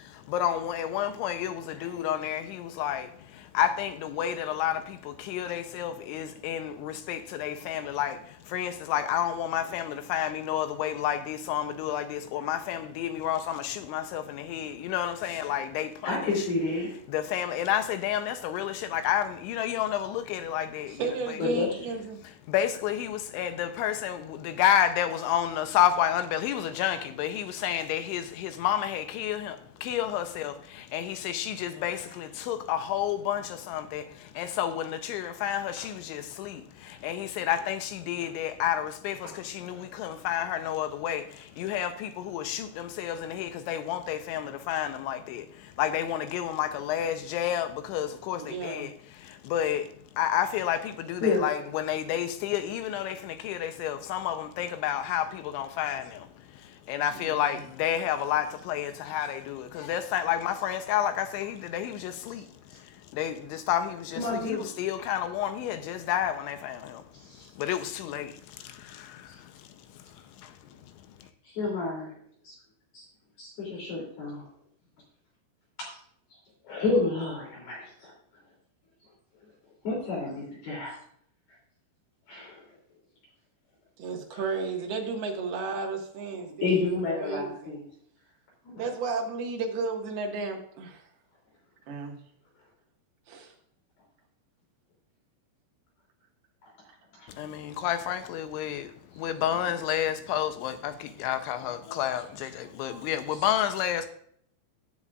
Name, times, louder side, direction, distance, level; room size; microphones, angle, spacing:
voice 1, 0.0-8.2 8.5-16.2 17.1-21.0 21.3-21.4 22.5-48.9 49.2-49.9 50.2-56.3 56.9-62.5 63.1-67.0 67.6-68.3 68.6-69.3 70.4-70.5 97.4-98.9 99.2-104.1, left 10 dB, 85° left, 2.9 m, -30 dB
voice 2, 16.0-16.9 21.4-21.8 32.0-32.1 35.7-35.9 38.2-38.3 39.2-39.3 39.6-39.8 51.2-51.5 59.8-59.9 64.2-64.8 67.1-67.5 69.3-69.4 71.4-72.2 72.4-72.6 72.9-73.1 73.4-74.4 76.6-78.1 79.8-81.0 82.3-82.5 84.3-84.4 86.6-87.8 88.7-88.8 97.1-97.3 101.6-102.0 102.6-103.4, left 3 dB, 55° left, 4.7 m, -30 dB
voice 3, 20.9-22.2 48.4-48.9 57.1-57.6 84.0-86.7 87.1-87.7 88.8-91.1 91.9-92.2 93.3-93.5, right 4 dB, 60° right, 3.2 m, -33 dB
17.0 x 8.2 x 2.4 m
omnidirectional pair, 5.7 m